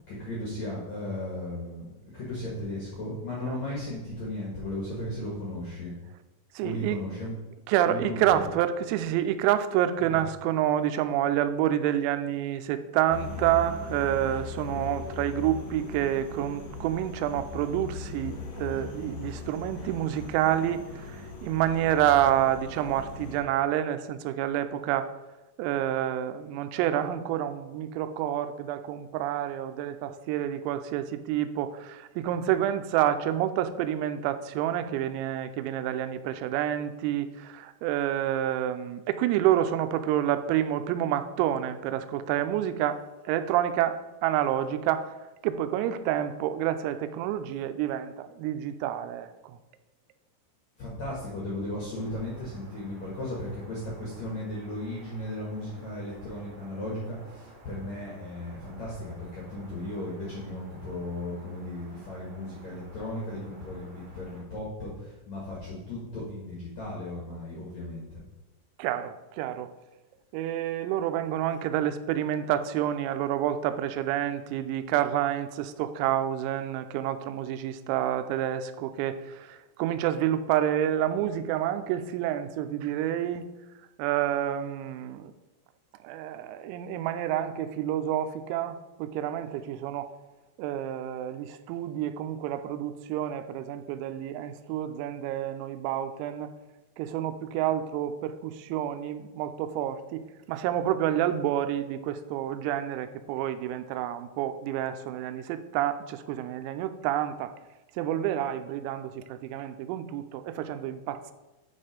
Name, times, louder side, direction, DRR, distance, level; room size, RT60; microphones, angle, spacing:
voice 1, 0.1-1.9 2.1-5.9 6.6-7.3 7.8-8.5 10.1-10.2 50.8-68.2, left 1 dB, 90° left, -5 dB, 1.5 m, -36 dB
voice 2, 6.5-7.0 7.7-25.1 25.6-45.1 45.4-49.6 68.8-69.7 70.3-83.4 84.0-85.3 86.0-90.1 90.6-96.5 97.0-107.5 107.9-111.3, right 11 dB, 90° right, 10 dB, 3.3 m, -28 dB
sound 1, 13.1-23.4, left 4 dB, 75° left, 1.5 m, -39 dB
sound 2, 52.0-64.4, right 2 dB, 65° right, 3.0 m, -52 dB
8.9 x 4.3 x 5.0 m, 1.1 s
omnidirectional pair, 5.9 m